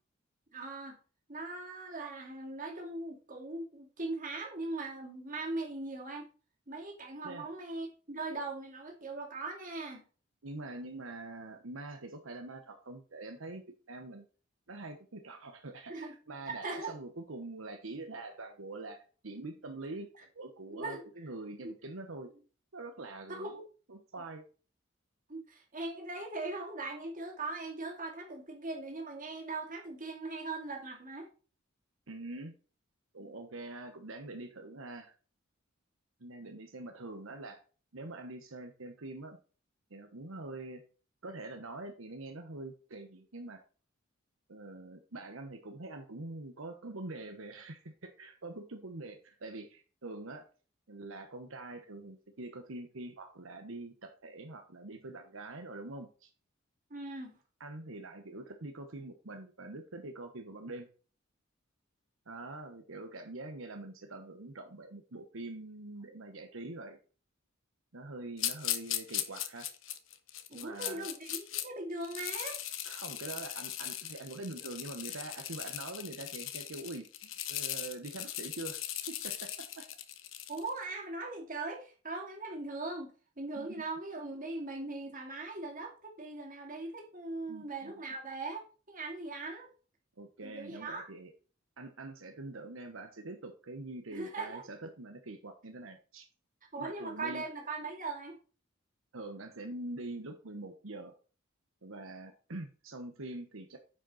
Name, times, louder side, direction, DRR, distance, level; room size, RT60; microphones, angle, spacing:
voice 1, 0.5-1.0 1.3-6.3 6.7-10.0 15.9-16.1 16.5-16.9 20.7-21.0 23.3-23.6 25.3-31.3 56.9-57.4 70.5-72.6 80.5-83.1 83.4-89.7 90.4-91.1 94.1-94.6 96.7-98.4, right 2 dB, 45° right, 1 dB, 2.5 m, -40 dB
voice 2, 10.4-14.2 14.7-22.3 22.7-23.6 23.9-24.4 32.1-32.5 33.1-35.1 36.2-37.6 37.9-39.4 39.9-40.8 41.2-43.6 44.5-50.5 50.9-56.3 57.6-60.9 62.3-67.0 67.9-69.7 70.5-71.1 72.8-78.8 79.1-79.9 83.5-83.8 87.5-87.9 90.2-91.3 91.8-96.3 96.8-97.4 99.1-101.1 101.8-103.8, right 2 dB, 85° right, 5 dB, 1.1 m, -44 dB
sound 1, 68.4-71.7 72.0-80.7, left 12 dB, 70° left, 1.0 m, -39 dB
9.7 x 5.3 x 4.1 m, 0.37 s
head